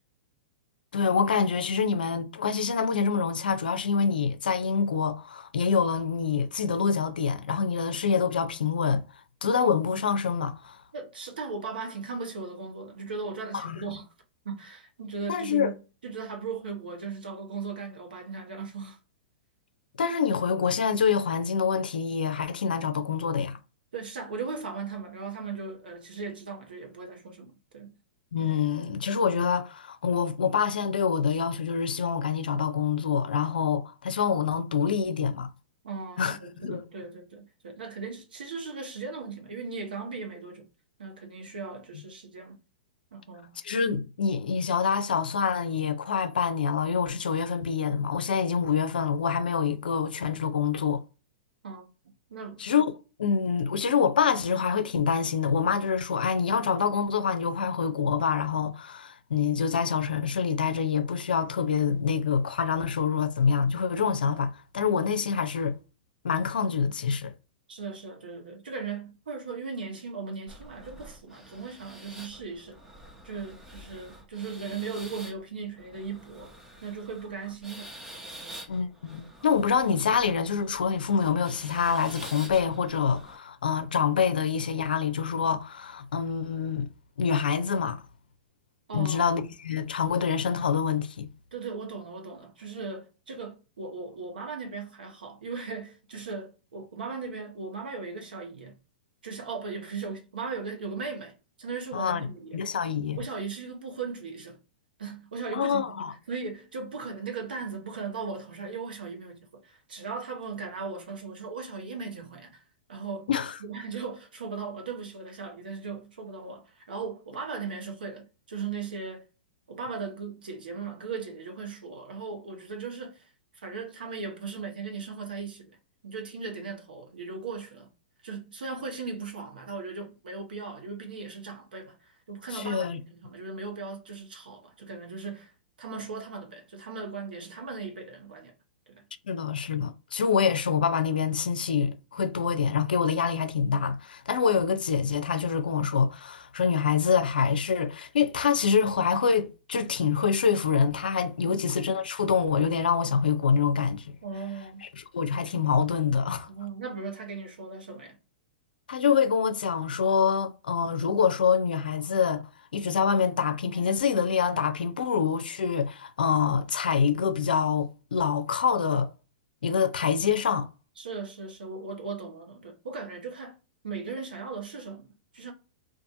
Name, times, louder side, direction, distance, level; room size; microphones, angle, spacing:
voice 1, 0.9-9.0 9.4-10.8 13.5-13.8 15.3-15.7 20.0-23.6 28.3-35.5 36.2-36.8 43.6-51.0 52.6-52.9 53.2-65.8 66.2-67.3 78.7-86.9 87.2-88.0 88.9-91.3 101.9-102.3 102.5-103.2 105.5-106.1 113.3-113.5 132.5-133.0 139.3-154.2 155.1-156.5 158.9-162.4 162.7-169.1 169.6-170.7, left 6 dB, 80° left, 0.5 m, -26 dB
voice 2, 10.9-14.1 14.4-15.7 16.0-19.0 23.9-28.0 35.8-40.7 41.0-42.6 43.1-43.5 51.6-51.9 52.3-52.6 67.7-72.8 73.2-76.5 76.8-78.6 88.9-89.3 91.5-98.8 99.2-102.6 103.2-104.6 105.0-105.9 106.3-112.6 112.9-113.3 113.6-119.3 119.7-125.8 126.0-127.9 128.2-135.5 135.8-138.5 138.9-139.0 154.2-154.9 156.5-158.2 171.0-173.6 173.8-175.5, right 4 dB, 80° right, 0.9 m, -38 dB
sound 1, 70.5-83.4, right 1 dB, 10° right, 0.7 m, -48 dB
2.6 x 2.5 x 2.5 m
hypercardioid pair, 115°, 5 cm